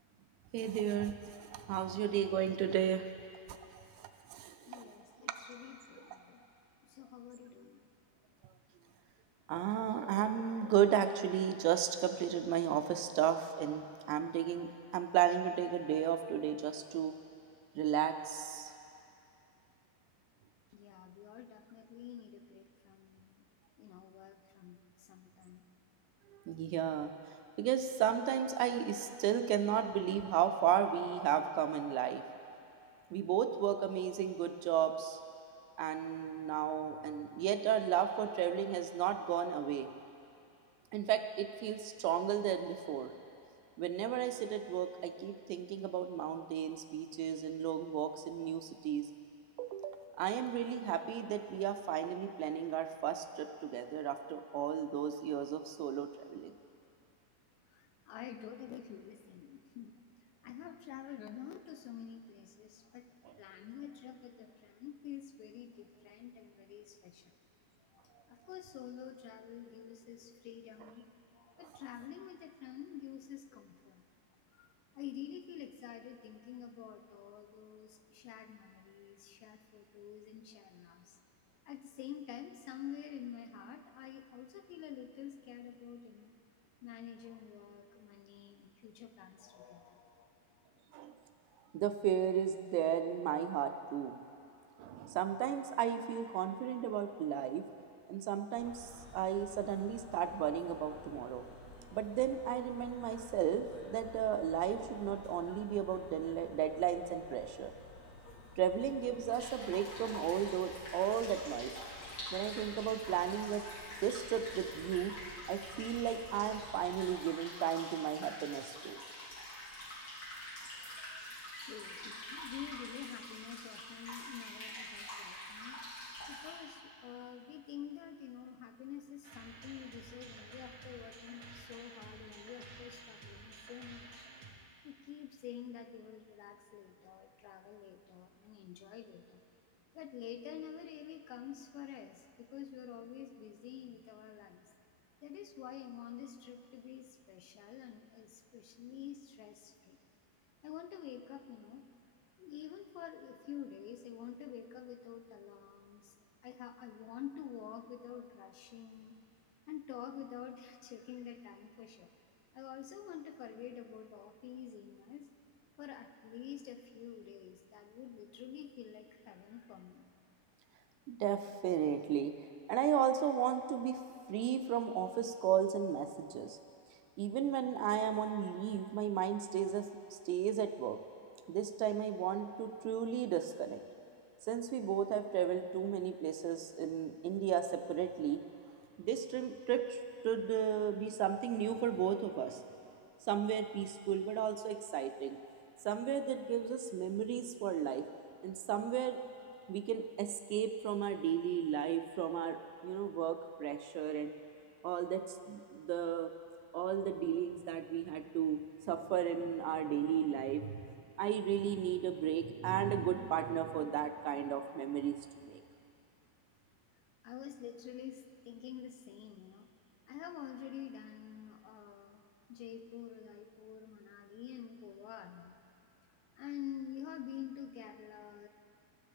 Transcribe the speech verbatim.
Hey there, how's your day going today? Yes, it's really good. So, how are you doing? Uh, I'm good actually. Just completed my office stuff and I'm taking I'm planning to take a day off today just to relax. Yeah, we all definitely need a break from, you know, work from some time. Yeah, because sometimes I still cannot believe how far we have come in life. We both work amazing good jobs and now and yet our love for traveling has not gone away. In fact, it feels stronger than before. Whenever I sit at work, I keep thinking about mountains, beaches, and long walks in new cities. I am really happy that we are finally planning our first trip together after all those years of solo traveling. I totally feel the same. I have traveled around to so many places, but planning a trip with a friend feels very different and very special. Of course, solo travel gives us freedom, but traveling with a friend gives us comfort. I really feel excited thinking about all those shared memories, shared photos, and shared laughs. At the same time, somewhere in my heart, I also feel a little scared about, you know, managing work, money, and future plans together. The fear is there in my heart too. Sometimes I feel confident about life, and sometimes I suddenly start worrying about tomorrow. But then I remind myself that uh, life should not only be about deadli- deadlines and pressure. Traveling gives us a break from all those, all that noise. When I think about planning with this trip with you, I feel like I am finally giving time to my happiness too. True. We delay happiness often in our adult life, you know, because uh, we think that, you know, happiness is something we deserve only after working so hard, only after struggling so much. We keep saying that we will relax later, travel later, and enjoy later. But later never really comes for us because we are always busy with our lives. That is why I want this trip to be special and especially stress free. I want to wake up, you know, even for a few days. I want to wake up without alarms. I ha- I want to walk without rushing and talk without checking the time for sure. I also want to forget about office emails for at least a few days. That would literally feel like heaven for me. Definitely. And I also want to be free from office calls and messages. Even when I am on leave, my mind stays, as, stays at work. This time I want to truly disconnect. Since we both have traveled too many places in India separately, this trip, trip should uh, be something new for both of us. Somewhere peaceful but also exciting. Somewhere that gives us memories for life. And somewhere we can escape from our daily life, from our you know work pressure and all that's the all the dealings that we had to suffer in our daily life. I really need a break and a good partner for that kind of memories to make. I was literally thinking the same, you know. I have already done uh, Jaipur, Udaipur, Manali, and Goa now. And you have been to Kerala,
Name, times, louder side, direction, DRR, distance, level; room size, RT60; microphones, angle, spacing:
voice 1, 0.5-3.1 3.5-4.9 5.3-5.4 9.5-17.1 17.8-18.7 26.5-27.1 27.6-32.2 33.1-35.2 35.8-39.9 40.9-43.1 43.8-49.1 49.6-56.5 71.6-71.7 90.9-91.1 91.7-94.2 94.8-97.6 98.1-101.4 101.9-107.7 108.6-111.7 112.3-113.6 114.0-115.1 115.5-119.0 171.1-172.3 172.7-174.0 174.3-176.6 177.2-181.0 181.5-183.8 184.5-188.4 189.0-192.6 193.3-195.4 195.9-198.1 198.4-199.2 199.7-204.3 204.8-206.3 206.7-208.6 208.9-210.8 211.2-215.2 215.4-215.6, right 10 dB, 85° right, 8 dB, 2.7 m, -34 dB
voice 2, 4.7-6.5 6.8-7.9 20.7-23.5 23.8-25.6 57.7-60.0 60.4-63.1 63.4-67.3 67.9-71.1 71.3-74.0 74.6-74.7 75.0-81.2 81.7-86.3 86.8-90.7 121.1-121.3 121.6-125.8 126.3-134.3 134.8-139.4 139.9-144.7 145.2-150.0 150.6-151.9 152.4-156.1 156.4-159.2 159.7-162.1 162.5-165.3 165.8-170.1 217.2-219.7 220.1-222.2 222.5-225.6 226.4-228.5, left 11 dB, 85° left, 9 dB, 2.8 m, -49 dB
sound 1, 98.6-117.1, left 1 dB, 60° left, 1.9 m, -54 dB
sound 2, 109.3-126.5, left 1 dB, 30° left, 3.1 m, -47 dB
sound 3, 129.2-134.5, right 3 dB, 65° right, 1.8 m, -53 dB
22.5 x 12.5 x 3.6 m, 2.7 s
omnidirectional pair, 5.0 m